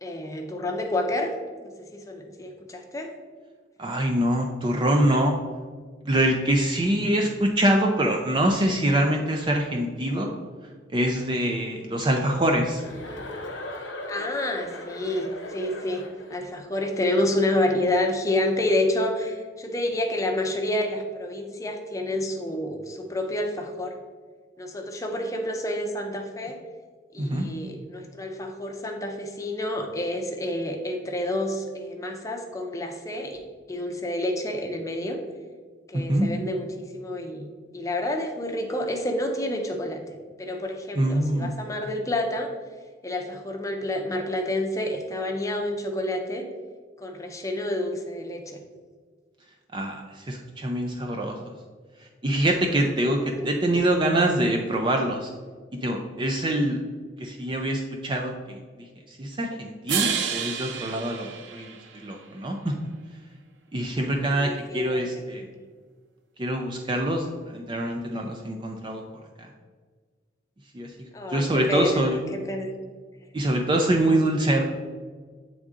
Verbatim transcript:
eh, turrón de Quaker, no sé si, sol- si escuchaste. Ay, no, turrón no. Lo del que sí he escuchado, pero no sé si realmente es argentino, es de los alfajores. Ah, sí, sí, sí. Alfajores tenemos una variedad gigante y de hecho yo te diría que la mayoría de las provincias tienen su, su propio alfajor. Nosotros, yo por ejemplo soy de Santa Fe Ujú. y nuestro alfajor santafesino es eh, entre dos eh, masas con glacé y y dulce de leche en el medio, que Ujú. se vende muchísimo y, y la verdad es muy rico. Ese no tiene chocolate, pero por ejemplo, si Mm. vas a Mar del Plata, el alfajor marpla- marplatense está bañado en chocolate con relleno de dulce de leche. Ah, se escuchan bien sabrosos. Y fíjate que te digo que he tenido ganas de probarlos. Y te digo, es el que sí había escuchado que dije, ¿si es argentino o es de otro lado? A lo mejor y estoy loco, ¿no? Y siempre cada Sí, que sí, quiero, puede ser. este, quiero buscarlos, lamentablemente no los he encontrado por acá. Y sí, así, yo Ay, qué sobre todo pena, soy, qué pena. y sobre todo soy muy dulcero.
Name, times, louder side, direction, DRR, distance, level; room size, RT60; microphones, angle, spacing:
voice 1, 0.0-1.3 1.6-3.1 14.1-24.0 24.6-26.6 27.1-33.4 33.7-35.2 35.9-40.0 40.4-42.5 43.0-46.5 47.0-48.6 53.1-53.4 64.4-65.0 71.1-72.7, left 1 dB, 15° left, 2 dB, 0.6 m, -29 dB
voice 2, 3.8-5.4 6.1-10.3 10.9-12.8 27.2-27.5 35.9-36.3 40.9-41.5 49.7-51.5 52.2-55.3 55.8-56.8 57.2-58.6 59.1-62.7 63.7-65.5 66.4-69.0 69.4-69.5 70.7-72.2 73.3-74.6, right 1 dB, 25° right, 2 dB, 0.4 m, -24 dB
Chuckle chortle, 12.8-16.5, left 1 dB, 90° left, 1.1 m, -38 dB
sound 1, 59.9-62.2, right 7 dB, 75° right, 0.5 m, -30 dB
7.7 x 3.6 x 3.6 m, 1.5 s
head